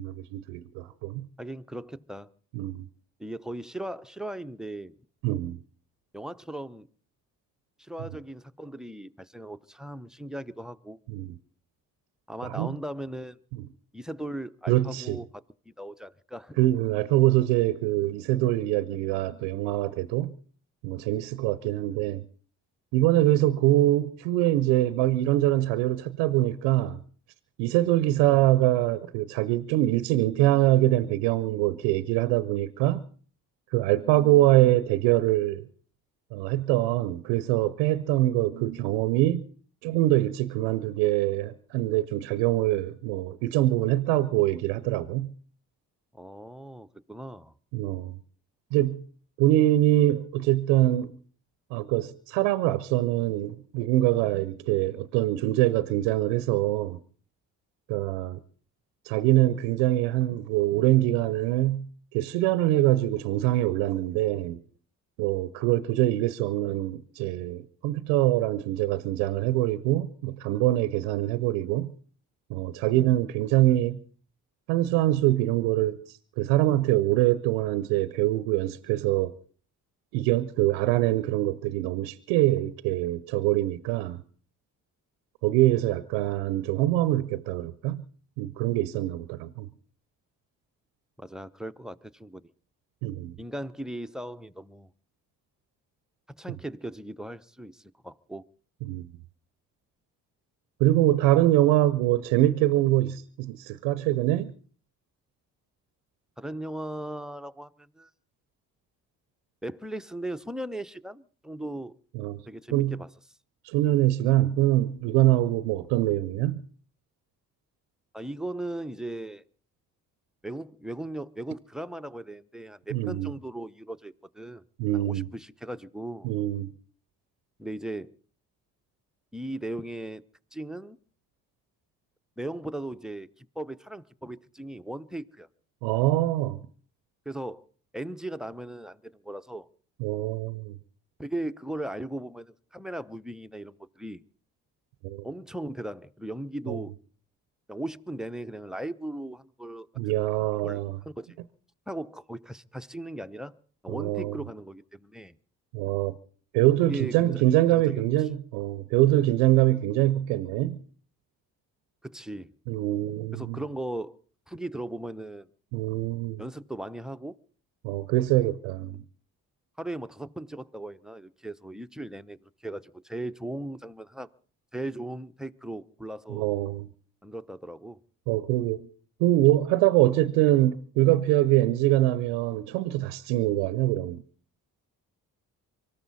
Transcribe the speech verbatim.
생각이 좀 들기도 하고. 하긴 그렇겠다. 음. 이게 거의 실화 실화인데 음. 영화처럼 실화적인 사건들이 발생한 것도 참 신기하기도 하고. 음. 아마 한, 나온다면은 음. 이세돌 알파고 바둑이 나오지 않을까? 그 알파고 소재 그 이세돌 이야기가 또 영화가 돼도 뭐 재밌을 것 같긴 한데, 이번에 그래서 그 후에 이제 막 이런저런 자료를 찾다 보니까 이세돌 기사가 그 자기 좀 일찍 은퇴하게 된 배경 뭐 이렇게 얘기를 하다 보니까 그 알파고와의 대결을 어, 했던, 그래서 패했던 거 그 경험이 조금 더 일찍 그만두게 하는데 좀 작용을 뭐 일정 부분 했다고 얘기를 하더라고. 어, 그랬구나. 어, 이제 본인이 어쨌든 아, 그 사람을 앞서는 누군가가 이렇게 어떤 존재가 등장을 해서, 그러니까 자기는 굉장히 한 뭐 오랜 기간을 이렇게 수련을 해가지고 정상에 올랐는데, 뭐 그걸 도저히 이길 수 없는 이제 컴퓨터라는 존재가 등장을 해버리고, 뭐 단번에 계산을 해버리고, 어, 자기는 굉장히 한 수 한 수 이런 거를 그 사람한테 오랫동안 이제 배우고 연습해서 이겨 그 알아낸 그런 것들이 너무 쉽게 이렇게 져버리니까 거기에서 약간 좀 허무함을 느꼈다 그럴까? 음, 그런 게 있었나 보더라고. 맞아, 그럴 것 같아 충분히. 음. 인간끼리 싸움이 너무 하찮게 음. 느껴지기도 할 수 있을 것 같고. 음. 그리고 뭐 다른 영화 뭐 재밌게 본 거 있을까 최근에? 다른 영화라고 하면은 넷플릭스인데 소년의 시간 정도 어, 되게 재밌게 소, 봤었어. 소년의 시간? 그건 누가 나오고 뭐 어떤 내용이야? 아 이거는 이제 외국 외국 영 외국 드라마라고 해야 되는데 한 네 편 음. 정도로 이루어져 있거든. 음. 한 오십 분씩 해가지고. 음. 근데 이제 이 내용의 특징은 내용보다도 이제 기법의 촬영 기법의 특징이 원 테이크야. 아. 그래서 엔지가 나면은 안 되는 거라서 오. 되게 그거를 알고 보면은 카메라 무빙이나 이런 것들이 오. 엄청 대단해. 그리고 연기도 오. 그냥 오십 분 내내 그냥 라이브로 하는 걸 하는 거지. 하고 거기 다시 다시 찍는 게 아니라 원 테이크로 가는 거기 때문에. 와. 배우들 긴장 긴장감이 굉장히 어, 배우들 긴장감이 굉장히 컸겠네. 그치. 음. 그래서 그런 거 후기 들어보면은 음. 연습도 많이 하고. 어, 그랬어야겠다. 하루에 뭐 다섯 번 찍었다고 했나 이렇게 해서 일주일 내내 그렇게 해가지고 제일 좋은 장면 하나, 제일 좋은 테이크로 골라서 어. 만들었다 하더라고. 어, 그러게. 그 뭐 하다가 어쨌든 불가피하게 엔지가 나면 처음부터 다시 찍는 거 아니야, 그럼?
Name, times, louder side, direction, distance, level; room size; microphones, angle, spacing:
voice 1, 0.0-1.3 2.5-2.8 5.2-5.6 11.1-11.3 12.4-12.8 13.5-13.6 14.7-15.2 16.6-20.3 20.8-22.2 22.9-27.0 27.6-33.0 33.7-35.7 36.3-39.4 39.8-45.3 47.7-48.2 48.7-49.0 49.4-51.1 51.7-57.0 57.9-58.4 59.0-61.9 62.1-64.6 65.2-71.9 72.5-74.0 74.7-79.3 80.1-84.2 85.4-88.0 88.4-89.7 93.0-93.3 98.8-99.1 100.8-104.5 112.1-112.5 112.7-112.9 113.6-116.6 122.9-123.3 124.8-125.3 126.2-126.7 135.8-136.6 140.0-140.8 145.0-145.3 146.7-146.8 150.0-151.0 153.9-154.4 155.7-156.1 156.5-160.8 162.7-163.6 165.7-166.4 167.8-169.0 176.3-176.9 178.3-178.9 179.2-184.2, right 15 dB, 85° right, 0.6 m, -24 dB
voice 2, 1.4-2.3 3.2-5.0 6.1-6.9 7.8-11.0 12.3-13.4 13.9-16.6 46.1-47.5 91.2-92.4 93.4-94.9 96.3-98.4 106.4-108.1 109.6-112.0 112.5-113.1 118.1-119.4 120.4-124.6 124.9-126.3 127.6-128.1 129.3-130.2 130.5-131.0 132.4-135.5 137.3-137.6 137.9-139.7 141.2-144.2 145.2-147.0 147.7-150.3 150.6-151.4 151.9-153.6 153.8-155.3 156.8-158.0 162.0-162.5 163.3-164.2 164.5-165.5 166.4-167.4 169.8-174.3 174.7-176.4 177.2-178.0, right 1 dB, ahead, 0.7 m, -38 dB
24.5 x 13.5 x 4.0 m
hypercardioid pair, 45°, 42 cm